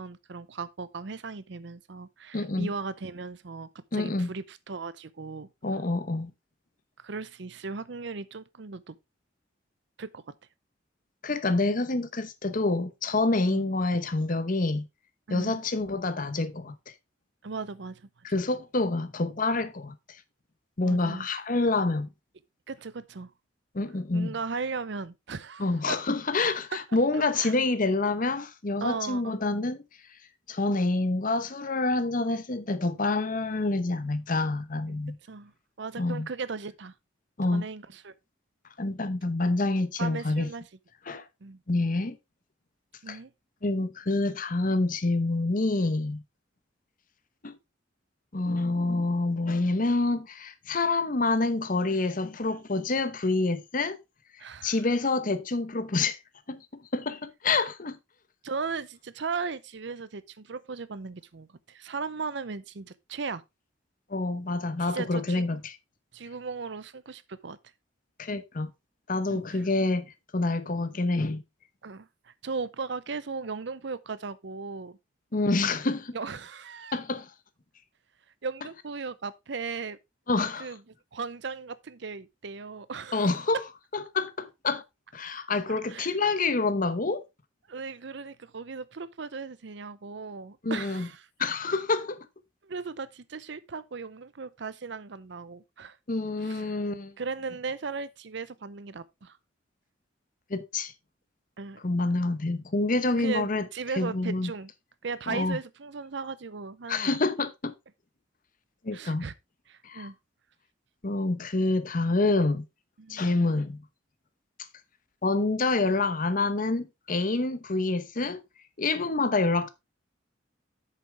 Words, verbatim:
그런 과거가 회상이 되면서 음음. 미화가 되면서 갑자기 음음. 불이 붙어 가지고 어어어. 그럴 수 있을 확률이 쪼끔 더 높을 것 같아요. 그러니까 내가 생각했을 때도 전 애인과의 장벽이 예. 여사친보다 낮을 것 같아. 맞아, 맞아, 그 맞아. 속도가 더 빠를 것 같아. 뭔가 맞아요. 하려면. 이 그쵸, 그쵸. 음음음. 뭔가 하려면 어. 뭔가 진행이 되려면 어어. 여사친보다는 전 애인과 술을 한 잔 했을 때 더 빠르지 않을까라는 그쵸. 맞아. 그럼 어. 그게 더 싫다. 전 어. 애인과 술. 땅땅땅 만장일치로 밤에 술 가겠습니다. 마시기. 음. 예. 네. 그리고 그다음 질문이 어 뭐냐면 사람 많은 거리에서 프로포즈 vs 집에서 대충 프로포즈. 저는 진짜 차라리 집에서 대충 프로포즈 받는 게 좋은 것 같아요. 사람 많으면 진짜 최악. 어 맞아. 나도 진짜 저 그렇게 쥐 생각해. 쥐구멍으로 숨고 싶을 것 같아요. 그러니까. 나도 응. 그게 더 나을 것 같긴 해. 응. 저 오빠가 계속 영등포역 가자고 음. 영 영등포역 앞에 어. 그 무슨 광장 같은 게 있대요. 어. 아 그렇게 티 나게 그런다고? 네. 그러니까 거기서 프로포즈 해도 되냐고. 음음. 그래서 나 진짜 싫다고 영등포역 다시는 안 간다고. 음. 그랬는데 차라리 집에서 받는 게 낫다. 그치. 응. 그건 맞는 것 같아. 공개적인 그냥 거를 집에서 대부분 대충 그냥 어. 다이소에서 풍선 사 가지고 하는 거. 그러니까. 응. 그럼 그다음 질문. 먼저 연락 안 하는 애인 vs 일 분마다 연락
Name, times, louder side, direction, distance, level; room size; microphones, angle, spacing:
voice 1, 0.0-5.5 7.0-9.0 10.0-10.2 13.5-13.7 15.3-15.6 17.4-18.1 20.8-21.3 22.7-23.3 24.1-26.0 27.1-27.5 28.8-29.4 34.9-35.0 35.3-35.5 35.8-36.9 37.5-38.1 40.0-40.6 41.4-41.6 43.0-43.3 54.4-54.8 58.4-63.4 64.8-65.4 66.1-67.6 69.3-69.6 71.8-75.0 76.1-77.0 78.4-80.0 80.6-80.8 81.1-83.3 85.3-86.1 87.7-91.3 92.6-96.0 96.4-96.8 97.2-99.4 101.6-101.8 103.2-104.7 105.0-107.2 108.9-109.3 109.7-110.2 113.0-113.3, right 4 dB, 65° right, 0.6 m, -37 dB
voice 2, 2.3-2.7 3.9-4.3 5.6-6.3 11.2-14.9 15.3-16.7 18.2-19.9 20.8-22.1 23.7-24.3 25.6-29.8 30.5-35.2 36.0-36.3 37.4-37.7 38.8-40.5 41.1-41.2 41.7-42.2 43.1-43.2 43.6-46.2 47.4-47.6 48.3-54.0 54.6-56.2 56.5-56.6 56.9-58.0 64.1-65.8 68.2-68.7 69.1-71.4 75.3-76.2 76.9-77.3 80.3-80.7 83.1-83.6 83.9-84.8 85.1-87.2 90.6-91.1 91.4-92.2 96.1-97.1 100.5-100.9 101.8-103.6 104.0-104.5 105.3-105.6 106.9-107.7 108.8-109.3 109.8-110.1 111.0-112.6 113.1-113.8 115.2-118.4 118.8-119.7, left 3 dB, 45° left, 0.9 m, -27 dB
8.5 x 6.7 x 3.3 m
head